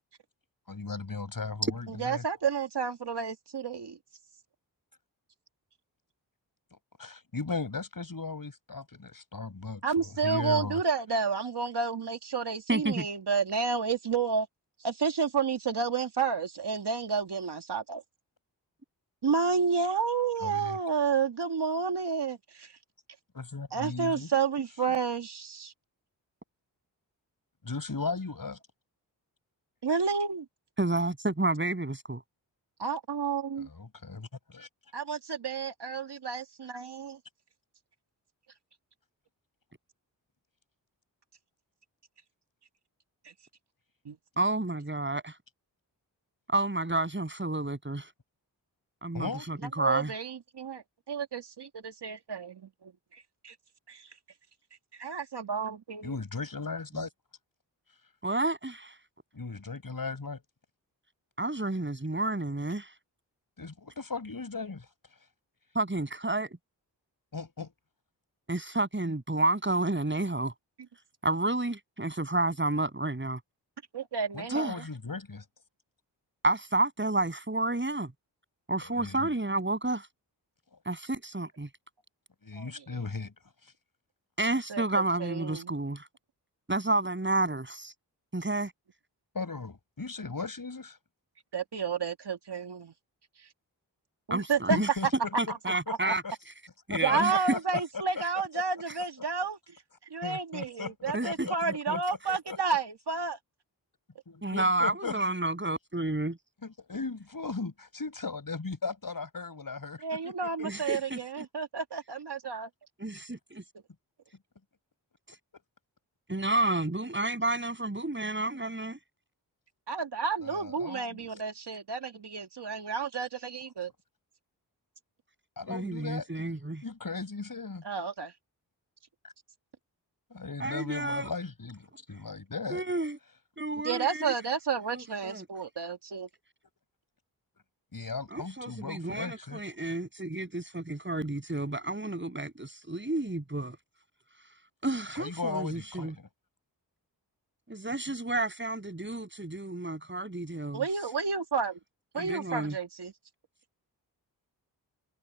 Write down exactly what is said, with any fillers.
Oh, you better be on time for work today? Yes, I've been on time for the last two days. You been, that's because you always stopping at Starbucks I'm or still here gonna or. do that though. I'm gonna go make sure they see me, but now it's more efficient for me to go in first and then go get my Starbucks. Oh, yeah. Manya, good morning. What's up, I feel Easy? so refreshed. Juicy, why you up? Really? Because I took my baby to school. I um Oh, okay. I went to bed early last night. Oh my God. Oh my gosh, I'm full of liquor. I'm about to Huh? My fucking little cry. baby, he look asleep with his hair cut. I got some bomb You was kids. drinking last night? What? You was drinking last night? I was drinking this morning, man. This, what the fuck you was drinking? Fucking Cut Mm-mm. and fucking Blanco and Anejo. I really am surprised I'm up right now. What's that What time was name? you drinking? I stopped at like four a.m. or Oh, yeah, you, four thirty and I woke up at six something. yeah, you still hit. And still got my baby to school. That's all that matters. Okay? Hold on. You said what, Jesus? That be all that cocaine. I'm screaming. Yeah. Y'all ain't slick. I don't judge a bitch, though. You ain't me. That bitch partied all fucking night. Fuck. No, I wasn't on no coke screaming. Hey, fool. She told that me. I thought I heard what I heard. Yeah, you know I'm gonna say it again. I'm not trying. No, Boot, I ain't buying nothing from Boot Man. I don't got nothing. I, I knew Uh, Boo I Man don't, be on that shit. That nigga be getting too angry. I don't judge a nigga either. I Oh, don't he do began that. too angry. You crazy as hell. Oh, okay. I ain't I never in my know. life did shit like that. Yeah, that's a that's a rich man sport though too. Yeah, I'm, I'm I'm too supposed to be broke for going that to shit. Clinton to get this fucking car detailed, but I want to go back to sleep. But uh, Why how you going far all the is way this to shit? Clinton? Cause that's just where I found the dude to do my car Where you details. where you from? Where I've you been from, going. J T?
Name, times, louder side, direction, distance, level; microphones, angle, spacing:
voice 1, 0.7-2.2 6.7-10.8 20.4-20.8 23.3-24.3 27.7-28.6 33.6-34.7 49.1-49.5 56.0-57.1 59.3-60.4 63.6-64.9 67.3-67.7 74.3-75.4 78.9-79.3 82.4-83.3 89.3-91.0 94.7-95.5 95.9-96.0 96.9-97.2 97.7-97.8 100.2-102.6 104.3-105.2 106.6-110.7 120.4-121.4 125.6-126.3 126.8-127.8 130.3-132.8 137.9-139.6 145.2-146.3, left 4 dB, 50° left, 7.4 m, -37 dB
voice 2, 2.0-4.0 9.8-14.5 14.8-18.0 19.2-22.7 23.7-25.7 29.8-30.5 32.8-33.7 34.9-37.2 43.2-43.3 44.1-44.2 49.8-53.5 53.9-54.1 55.0-56.2 73.9-74.7 82.5-83.0 84.7-84.8 85.2-85.7 91.5-92.9 94.3-94.8 95.9-96.1 97.0-99.6 100.1-103.4 110.0-112.7 119.9-123.9 127.8-128.3 133.8-136.3 150.7-151.8 152.1-153.1, right 5 dB, 65° right, 2.1 m, -31 dB
voice 3, 12.7-13.1 30.8-32.2 44.4-45.4 46.5-48.1 49.0-50.1 56.9-57.1 58.2-59.0 61.4-62.9 65.7-66.6 68.5-70.5 71.2-73.4 74.5-74.9 76.4-78.1 78.7-80.1 80.8-81.7 84.4-86.1 86.7-87.9 88.3-88.7 94.3-94.9 95.4-96.2 96.9-97.5 101.1-102.0 104.4-106.4 110.6-111.4 113.0-113.6 116.3-119.0 125.7-126.8 130.6-131.3 132.7-133.2 133.6-134.3 134.9-135.5 138.3-143.8 144.8-146.1 147.7-150.8 152.1-152.8, right 2 dB, 25° right, 6.7 m, -30 dB
cardioid pair, 45°, 43 cm